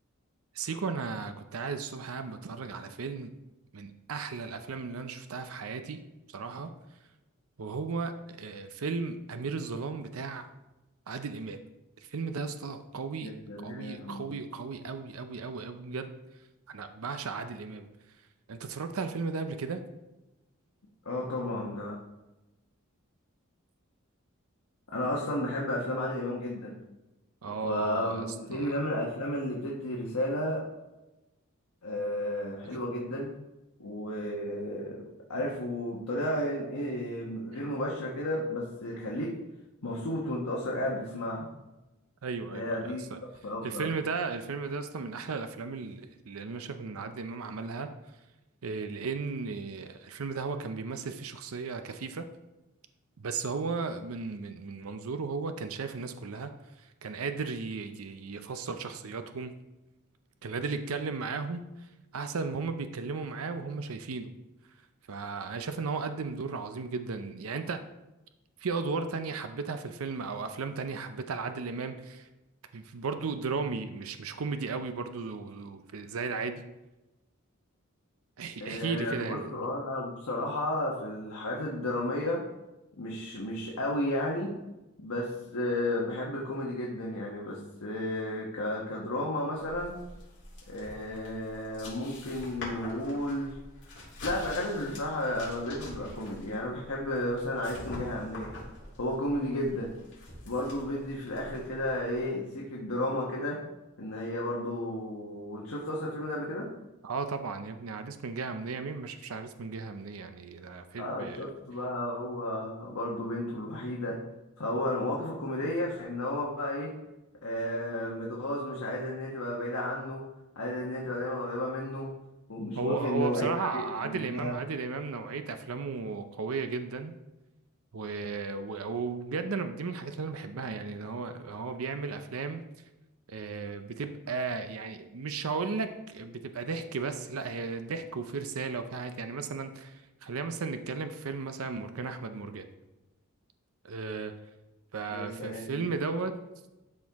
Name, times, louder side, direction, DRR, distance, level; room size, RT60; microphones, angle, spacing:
voice 1, 0.5-3.3 3.7-6.0 6.3-6.7 7.6-10.5 11.1-11.6 12.0-13.3 13.6-16.1 16.7-17.9 18.5-19.8 27.4-28.8 32.6-32.8 42.2-43.2 43.6-47.9 48.6-52.3 53.2-59.5 60.4-64.3 65.1-67.8 68.6-72.3 72.7-76.6 78.4-79.7 107.0-111.4 122.8-127.1 127.9-132.6 133.3-142.7 143.8-144.3 144.9-146.3, right 4 dB, 75° right, 8 dB, 0.6 m, -35 dB
voice 2, 13.2-14.2 21.0-22.0 24.9-26.7 27.6-30.7 31.8-33.3 33.8-35.0 35.3-39.3 39.8-41.5 42.5-43.0 43.4-43.9 78.6-82.4 82.9-84.5 85.0-90.0 90.7-93.6 93.9-98.6 99.0-99.9 100.4-103.6 104.0-106.7 111.0-114.2 114.6-116.9 117.4-120.2 120.5-122.1 122.5-124.6 145.1-145.9, left 1 dB, 80° left, -3 dB, 1.2 m, -33 dB
sound 1, 89.6-102.3, left 1 dB, 55° left, 2.8 m, -46 dB
12.0 x 4.5 x 3.5 m, 1.0 s
head